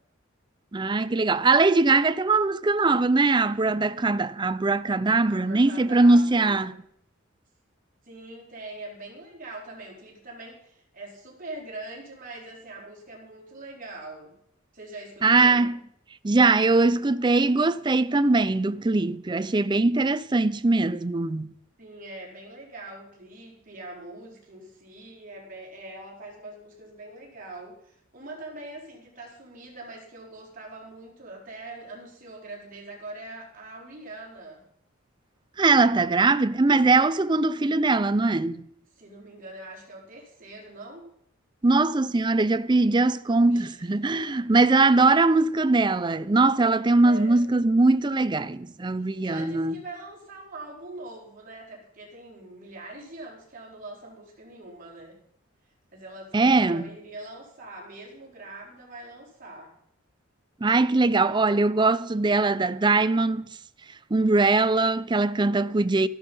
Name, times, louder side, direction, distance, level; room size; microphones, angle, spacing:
voice 1, 0.7-6.7 15.2-15.8 16.2-21.5 35.6-38.7 41.6-49.8 56.3-56.8 60.6-63.5 64.1-66.1, right 3 dB, 20° right, 0.5 m, -21 dB
voice 2, 5.3-6.7 8.0-14.3 14.7-15.6 21.8-34.6 39.0-41.1 43.5-43.9 47.0-47.4 49.0-55.2 55.9-59.7, right 2 dB, 40° right, 4.7 m, -42 dB
13.5 x 12.0 x 5.5 m
head